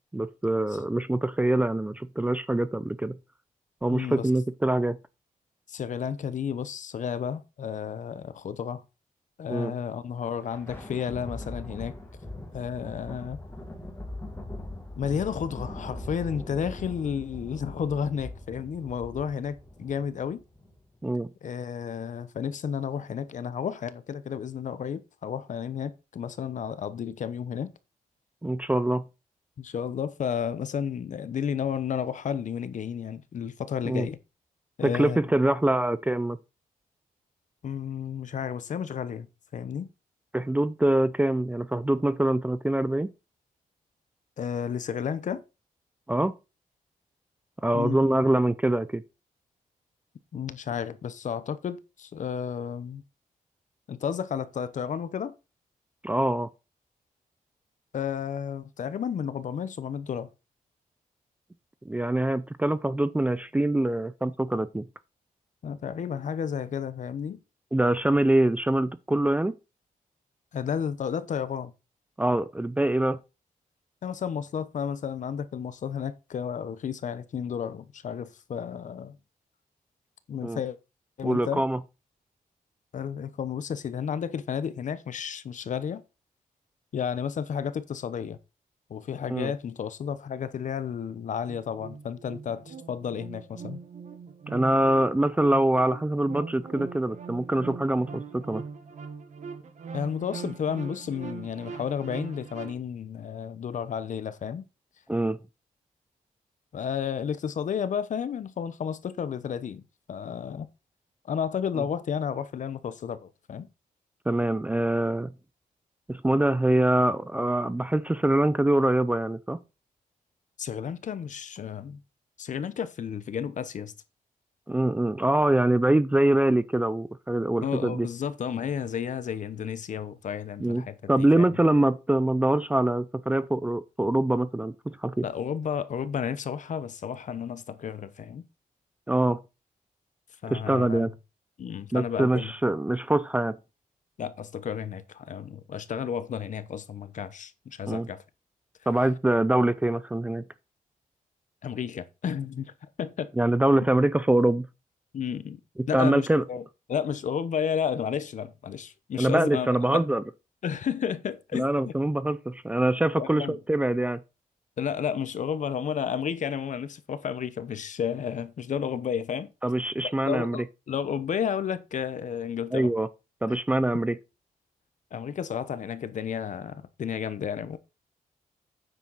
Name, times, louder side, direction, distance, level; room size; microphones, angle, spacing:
voice 1, 0.1-3.1 3.8-5.0 9.5-9.7 21.0-21.3 28.4-29.0 33.9-34.1 34.8-36.4 40.3-43.1 46.1-46.3 47.6-49.0 56.0-56.5 61.9-64.9 67.7-69.6 72.2-73.2 80.4-80.6 81.2-81.8 89.3-89.5 94.5-98.6 105.1-105.4 114.3-115.3 116.1-119.6 124.7-128.1 130.6-130.8 131.1-135.2 139.1-139.4 140.5-141.1 141.9-143.6 147.9-148.1 148.9-150.4 153.4-154.7 155.8-156.4 159.2-160.2 161.5-164.2 169.6-170.6 172.7-173.1 173.4-174.2, right 1 dB, 10° right, 0.5 m, -24 dB
voice 2, 3.9-4.3 5.7-8.8 9.4-11.9 12.5-13.4 15.0-20.4 21.4-27.7 29.6-34.2 34.8-35.2 37.6-39.3 39.5-39.9 44.4-45.4 47.7-48.2 50.3-53.0 53.9-55.3 57.9-60.3 65.6-67.4 70.5-71.7 74.0-79.2 80.3-80.8 81.2-81.6 82.9-86.0 86.9-88.4 88.9-93.8 99.9-104.7 106.7-109.8 110.1-110.7 111.2-113.7 120.6-122.0 122.4-123.9 127.6-131.6 135.2-138.5 140.4-141.0 141.6-142.5 144.2-148.2 151.6-153.3 155.1-155.6 155.9-156.6 156.9-160.0 160.6-161.9 163.2-163.6 164.8-169.5 170.0-172.9 173.5-173.6 175.1-177.8, left 7 dB, 60° left, 0.9 m, -32 dB
Thunder, 10.1-20.8, left 1 dB, 15° left, 2.5 m, -41 dB
sound 1, 91.5-102.7, right 5 dB, 55° right, 1.6 m, -41 dB
9.3 x 7.4 x 4.1 m
wide cardioid pair, 165°, 14 cm